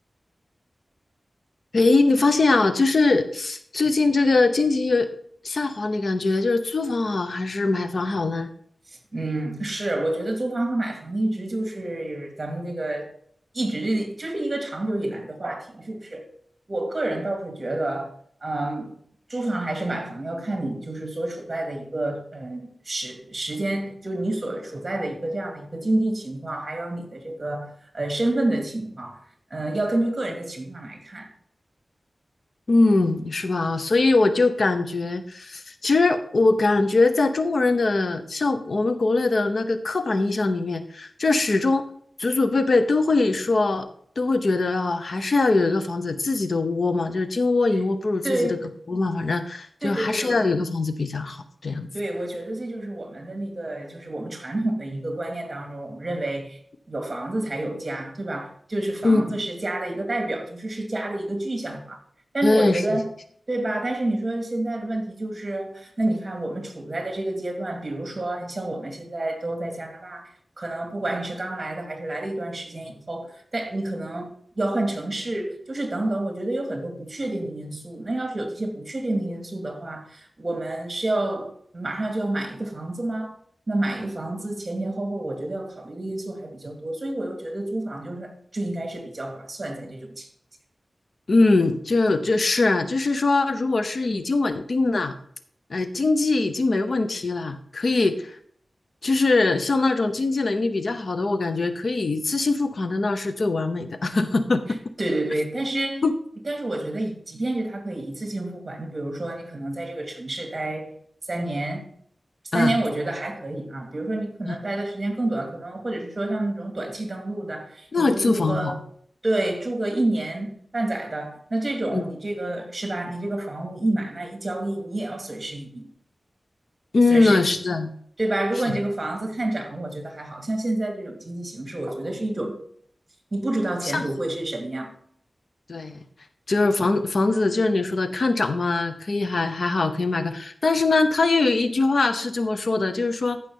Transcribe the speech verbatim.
诶，你发现啊，就是最近这个经济有下滑，你感觉就是租房好还是买房好呢？嗯，是，我觉得租房和买房一直就是咱们这个一直这就是一个长久以来的话题，是不是？我个人倒是觉得，嗯，租房还是买房要看你就是所处在的一个嗯时时间，就是你所处在的一个这样的一个经济情况，还有你的这个呃身份的情况，嗯，要根据个人的情况来看。嗯，是吧？所以我就感觉，其实我感觉在中国人的像我们国内的那个刻板印象里面，这始终祖祖辈辈都会说，都会觉得啊，还是要有一个房子，自己的窝嘛，就是金窝银窝不如自己的狗对窝嘛，反正就对对还是要有一个对，房子比较好，这样子。对，我觉得这就是我们的那个，就是我们传统的一个观念当中，我们认为有房子才有家，对吧？就是房子嗯，是家的一个代表，就是是家的一个具象化。但是我对，是，觉得，对吧？但是你说现在的问题就是，那你看我们处在的这个阶段，比如说像我们现在都在加拿大，可能不管你是刚来的还是来了一段时间以后，但你可能要换城市，就是等等，我觉得有很多不确定的因素。那要是有这些不确定的因素的话，我们是要马上就要买一个房子吗？那买一个房子前前后后，我觉得要考虑的因素还比较多，所以我又觉得租房就是就应该是比较划算，在这种情况下。嗯，就就是啊就是说，如果是已经稳定了，呃，经济已经没问题了，可以，就是像那种经济能力比较好的，我感觉可以一次性付款的，那是最完美的。对对对，但是但是我觉得，即便是他可以一次性付款，你比如说你可能在这个城市待三年，三年我嗯，觉得还可以啊。比如说你可能待的时间更短，可能或者是说像那种短期登陆的，你就那租住个，房好。对，住个一年半载的，那这种你嗯这个是吧？你这个房屋一买卖一交易，你也要损失一笔。损嗯，是失，的，对吧？如果你这是的，个房子看涨了，我觉得还好像现在这种经济形势，我觉得是一种你不知道前途像会是什么样。对，就是房房子，就是你说的看涨嘛，可以还还好，可以买个。但是呢，他又有一句话是这么说的，就是说。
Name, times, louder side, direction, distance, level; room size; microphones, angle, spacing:
voice 1, 1.7-5.1 5.4-8.5 32.7-41.9 42.2-43.9 44.2-48.6 48.9-51.9 59.0-59.2 62.4-63.0 91.3-95.1 95.7-98.4 99.0-104.8 106.0-106.1 112.5-112.7 114.5-114.6 117.9-118.7 121.9-122.1 126.9-127.9 128.7-128.8 133.8-134.0 135.7-136.0 136.5-143.4, left 3 dB, 65° left, 0.8 m, -22 dB
voice 2, 9.1-13.1 13.5-16.3 16.7-18.1 18.4-19.0 19.3-29.2 29.5-31.3 48.2-48.6 49.8-50.4 51.9-56.6 56.9-62.0 62.3-63.1 63.5-83.3 83.7-90.3 105.0-106.0 106.4-110.9 111.3-111.9 112.5-118.8 119.2-125.9 127.1-127.5 128.2-132.6 133.3-134.9, right 1 dB, 40° right, 2.4 m, -29 dB
14.5 x 5.6 x 3.8 m
wide cardioid pair, 90°, 0 cm